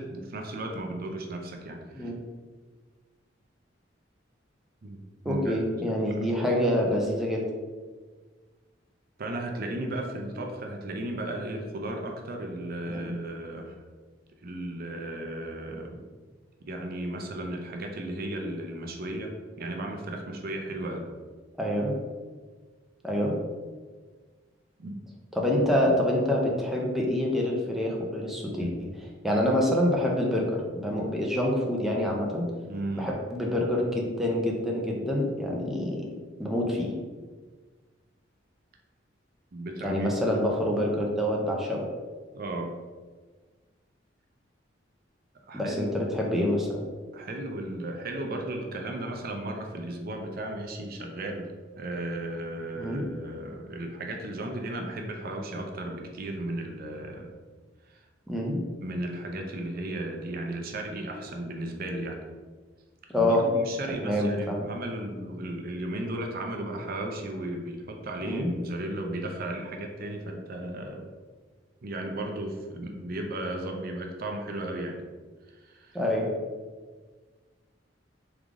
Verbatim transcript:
وفي نفس الوقت ما بتضرش نفسك يعني. مم. اوكي، يعني دي حاجة لذيذة جدا. فانا هتلاقيني بقى في الطبخ، هتلاقيني بقى ايه الخضار اكتر ال مم. ال يعني مثلا الحاجات اللي هي المشويه، يعني بعمل فراخ مشويه حلوه قوي. ايوه، ايوه. طب انت طب انت بتحب ايه غير الفراخ وغير السوتيه؟ يعني انا مثلا بحب البرجر، بم- الجانك فود يعني عامة. بحب امم البرجر جدا جدا جدا، يعني بموت فيه. يعني بتعمل. مثلا بافلو برجر دوت بعشقه. اه، بس حلو. انت بتحب ايه مثلا؟ حلو ال- حلو برضو الكلام ده، مثلا مرة في الأسبوع بتاع ماشي شغال. مم. أه الحاجات الجانك دي، أنا بحب الحواوشي أكتر بكتير من ال مم. من الحاجات اللي هي دي، يعني الشرقي أحسن بالنسبة لي يعني. اه، وبرضه مش شرقي بس، تمام، يعني فاهم. عملوا ال- ال- اليومين دولت عملوا بقى حواوشي وبيحط عليه مم. موتزاريلا وبيدخل عليه حاجات تاني، فأنت يعني برضه في- بيبقى ظ- بيبقى طعمه حلو قوي يعني. ايوه.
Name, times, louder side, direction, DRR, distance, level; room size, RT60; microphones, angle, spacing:
voice 1, 0.0-2.1 4.8-5.6 5.9-6.3 9.2-13.8 14.4-16.0 16.7-21.1 24.8-25.0 32.7-33.1 39.5-40.4 42.3-42.7 45.5-45.9 47.1-57.3 57.9-58.0 58.8-62.2 63.1-71.1 71.8-75.0 75.5-76.0, right 1 dB, 50° right, 2 dB, 0.5 m, -35 dB
voice 2, 5.2-7.4 12.9-13.1 21.6-22.0 23.0-23.3 25.3-32.4 33.0-36.1 36.4-36.9 39.8-41.9 45.5-46.8 52.8-53.0 58.3-58.6 63.1-63.5 64.0-64.7 68.2-68.5 75.9-76.3, left 1 dB, ahead, -2 dB, 0.6 m, -26 dB
3.6 x 3.4 x 3.6 m, 1.4 s
head